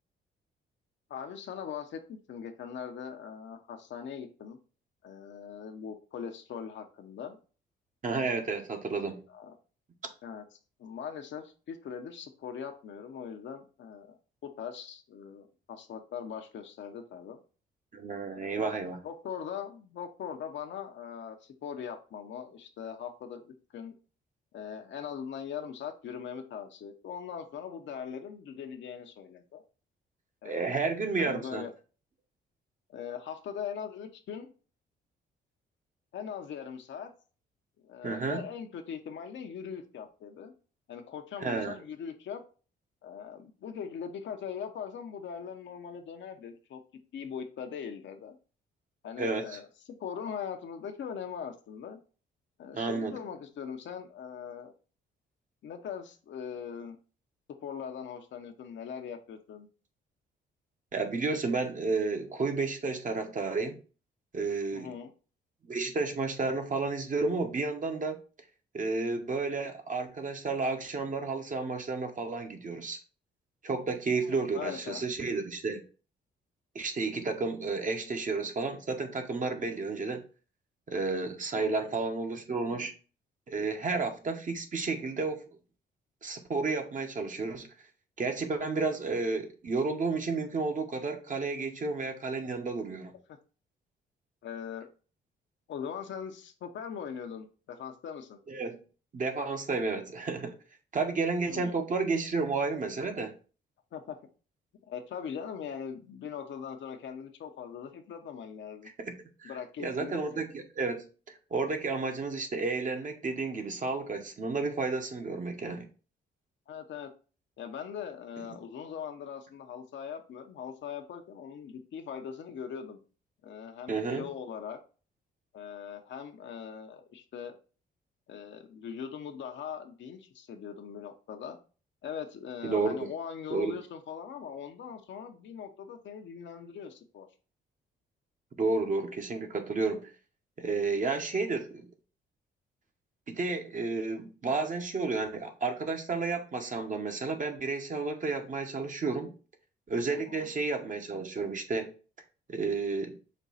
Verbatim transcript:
Abi sana bahsetmiştim. Geçenlerde e, hastaneye gittim. E, bu kolesterol hakkında. Aha, evet evet hatırladım. Evet. Maalesef bir süredir spor yapmıyorum. O yüzden e, bu tarz e, hastalıklar baş gösterdi tabii. Ha, eyvah eyvah. Doktor da doktor da bana e, spor yapmamı, işte haftada üç gün e, en azından yarım saat yürümemi tavsiye etti. Ondan sonra bu değerlerin düzeleceğini söyledi. E, E, her gün mü yarım Hani böyle saat? e, haftada en az üç gün, en az yarım saat. Ee, Hı ve hı. en kötü ihtimalle yürüyüş yap dedi. Yani koşamıyorsan He. yürüyüş yap. Ee, bu şekilde birkaç ay yaparsan bu değerler normale döner dedi. Çok ciddi boyutta değil dedi. Hani e, Evet. sporun hayatımızdaki önemi aslında. Ee, seni Anladım. sormak istiyorum. Sen e, ne tarz e, sporlardan hoşlanıyorsun? Neler yapıyorsun? Ya biliyorsun ben e, koyu Beşiktaş taraftarıyım. E, Hı hı. Beşiktaş maçlarını falan izliyorum ama bir yandan da e, böyle arkadaşlarla akşamlar halı saha maçlarına falan gidiyoruz. Çok da keyifli Hı, oluyor harika. açıkçası. Şeydir işte işte iki takım e, eşleşiyoruz falan. Zaten takımlar belli önceden. E, sayılar falan oluşturulmuş. E, her hafta fix bir şekilde o sporu yapmaya çalışıyoruz. Gerçi ben biraz e, yorulduğum için mümkün olduğu kadar kaleye geçiyorum veya kalenin yanında duruyorum. Ee, o zaman sen stoper mi oynuyordun? Defansta mısın? Evet. Defanstayım, evet. Tabii gelen geçen Hı. topları geçiriyorum, o ayrı mesele de. E, tabii canım, yani bir noktadan sonra kendini çok fazla da yıpratmaman lazım. Bırak Ya zaten geçsinler. oradaki, evet, oradaki amacımız işte eğlenmek, dediğin gibi sağlık açısından da bir faydasını görmek yani. Evet, evet. Ya ben de e, uzun zamandır aslında halı saha yapmıyorum. Halı saha yaparken onun ciddi faydasını görüyordum. E, Hı hem kilo hı. olarak e, hem e, işte e, vücudumu daha dinç hissediyordum bir noktada. Evet, e, hani Doğrudur. o an Doğrudur. yoruluyorsun falan ama ondan sonra bir noktada seni dinlendiriyor spor. Doğru doğru, kesinlikle katılıyorum. Ee, ya şeydir, bir de e, bazen şey oluyor, hani arkadaşlarla yapmasam da mesela ben bireysel olarak da yapmaya çalışıyorum. Hı Özellikle hı. şey yapmaya çalışıyorum işte, e,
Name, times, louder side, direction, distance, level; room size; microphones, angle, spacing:
voice 1, 1.1-4.6 5.0-7.4 9.3-9.5 10.2-10.4 10.8-17.4 18.3-18.6 19.0-23.9 24.5-29.6 30.4-30.6 31.2-31.7 32.9-34.5 36.1-37.1 37.8-40.5 40.9-42.4 43.0-46.8 47.1-48.4 49.0-49.7 50.0-52.0 52.6-54.7 55.6-57.0 57.6-59.7 64.7-65.1 74.2-75.0 81.5-81.8 82.7-82.9 94.4-94.9 95.7-98.4 101.5-101.8 103.9-104.2 104.9-108.9 109.4-110.4 116.7-117.1 117.6-123.0 123.4-124.8 125.5-127.5 128.3-131.6 132.0-137.3 150.1-150.5, left 7 dB, 65° left, 0.8 m, -41 dB
voice 2, 8.0-9.2 17.9-19.0 30.4-31.7 38.0-38.4 41.4-41.8 49.2-49.6 52.7-53.2 60.9-63.8 64.3-64.9 65.7-68.2 68.7-73.0 73.6-75.8 76.7-80.2 80.9-82.9 83.5-85.4 86.2-87.7 88.2-93.1 98.5-98.8 99.1-100.5 100.9-103.4 109.4-111.0 111.5-115.9 123.9-124.2 132.6-133.1 133.5-133.8 138.6-140.1 140.6-141.8 143.3-149.3 149.9-151.9 152.5-153.2, right 3 dB, 40° right, 1.0 m, -31 dB
5.2 x 2.3 x 4.0 m
supercardioid pair, 70°, 20 cm